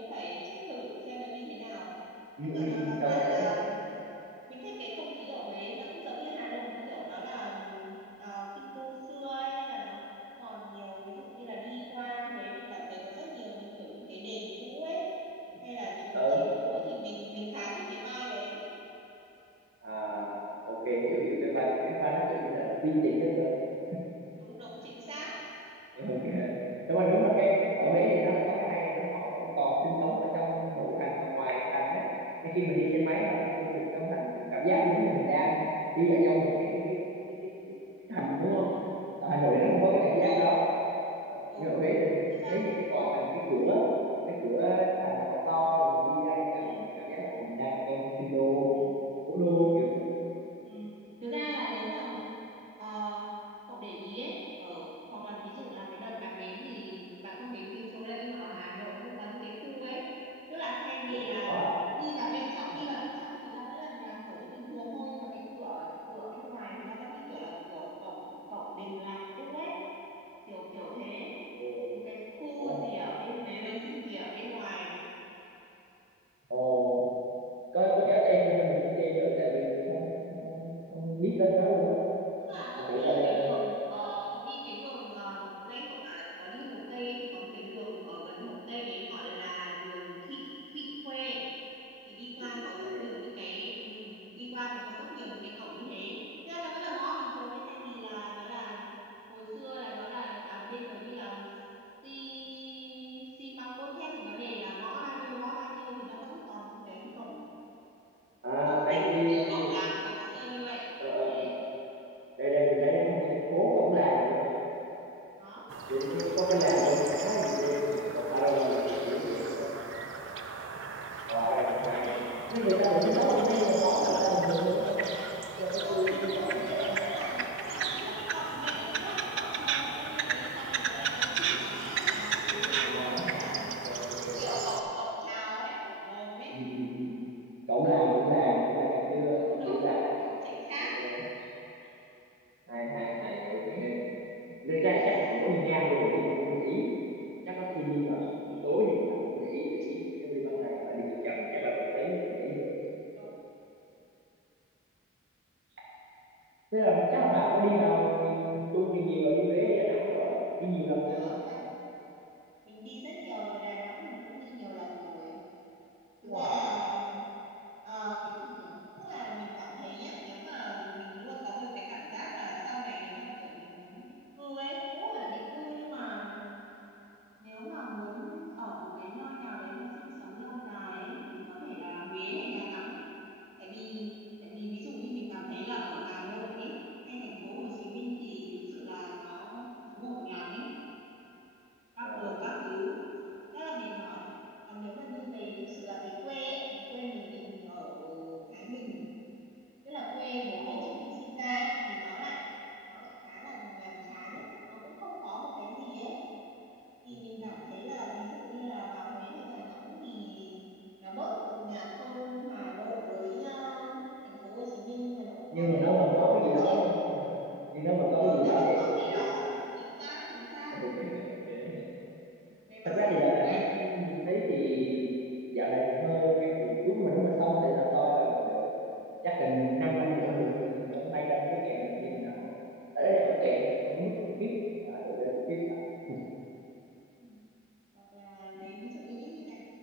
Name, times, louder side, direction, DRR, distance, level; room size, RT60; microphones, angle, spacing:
voice 1, 0.0-1.9 2.4-4.0 4.5-10.0 10.4-15.1 15.6-18.6 24.4-25.4 32.8-33.2 36.5-36.8 38.5-38.9 40.0-40.5 41.5-41.8 42.3-42.6 46.6-46.9 48.8-49.0 49.5-49.8 50.7-50.9 51.2-52.3 52.8-53.3 53.7-60.1 60.5-61.6 61.9-69.8 70.5-71.3 71.9-75.0 77.8-78.1 82.4-91.5 92.0-96.2 96.4-98.8 99.3-101.5 102.0-107.5 108.7-111.6 115.4-115.7 116.5-117.0 118.9-119.0 122.0-122.3 125.8-133.7 134.4-136.6 139.4-139.9 140.2-141.0 144.9-145.5 147.7-147.9 150.5-150.7 153.1-153.4 161.1-161.7 162.7-165.4 166.2-167.3 167.8-176.4 177.4-183.0 183.6-186.8 187.0-190.7 192.0-193.0 193.5-194.3 194.7-199.1 199.8-202.5 202.9-206.2 207.0-210.6 211.0-216.8 218.2-220.8 222.7-222.9 223.2-223.6 230.2-230.6 237.2-237.4 237.9-239.6, right 1 dB, 35° right, -6 dB, 2.1 m, -39 dB
voice 2, 2.4-3.5 16.1-16.4 19.8-23.5 26.0-26.5 26.9-32.0 32.4-35.6 35.9-37.0 37.3-37.8 38.1-38.7 39.2-40.7 41.3-43.8 44.3-48.7 49.2-50.1 61.5-61.7 71.5-71.9 72.6-72.8 76.5-77.0 77.7-82.0 82.8-83.6 92.4-92.5 92.8-93.0 108.4-109.7 111.0-111.5 112.4-114.4 115.9-119.7 121.3-122.1 122.5-125.0 125.6-126.3 126.6-127.1 132.8-133.4 133.8-134.4 136.5-137.3 137.7-140.2 141.0-141.2 142.7-144.0 144.6-146.9 147.4-148.2 148.5-152.7 156.7-161.2 166.2-166.6 192.0-192.3 200.5-200.9 215.5-217.4 217.7-219.4 220.7-221.8 222.8-223.4 224.0-225.1 225.5-228.7 229.2-232.5 232.9-234.5 234.8-235.6 236.1-236.2, right 1 dB, 65° right, -5 dB, 1.2 m, -28 dB
sound 1, 115.7-134.8, right 6 dB, 90° right, 0.5 m, -36 dB
10.5 x 9.3 x 4.3 m, 2.9 s
head